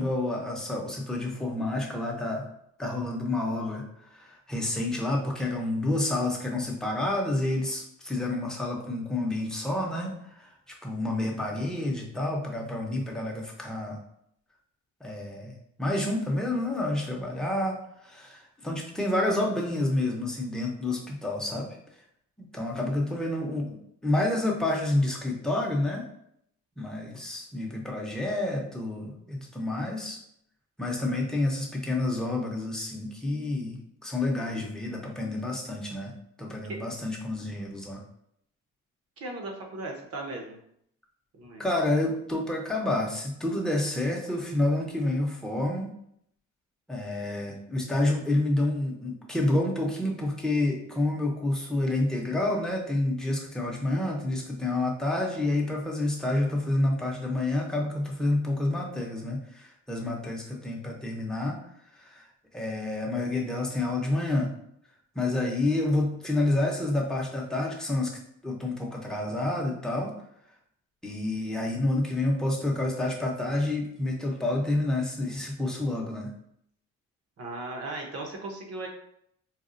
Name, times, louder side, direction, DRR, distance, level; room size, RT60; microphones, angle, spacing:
voice 1, 0.0-2.4 2.8-3.8 4.1-14.0 15.0-17.8 18.0-21.8 22.4-23.8 24.0-26.1 26.8-30.2 30.8-36.1 36.4-38.0 41.6-45.9 46.9-61.6 61.9-62.2 62.5-64.5 65.1-68.1 68.4-70.1 71.0-76.3, left 2 dB, ahead, -1 dB, 0.7 m, -29 dB
voice 2, 39.2-40.6 41.3-41.7 77.4-78.9, right 2 dB, 55° right, 1 dB, 0.9 m, -37 dB
4.1 x 2.3 x 2.5 m, 0.72 s
cardioid pair, 90°, 30 cm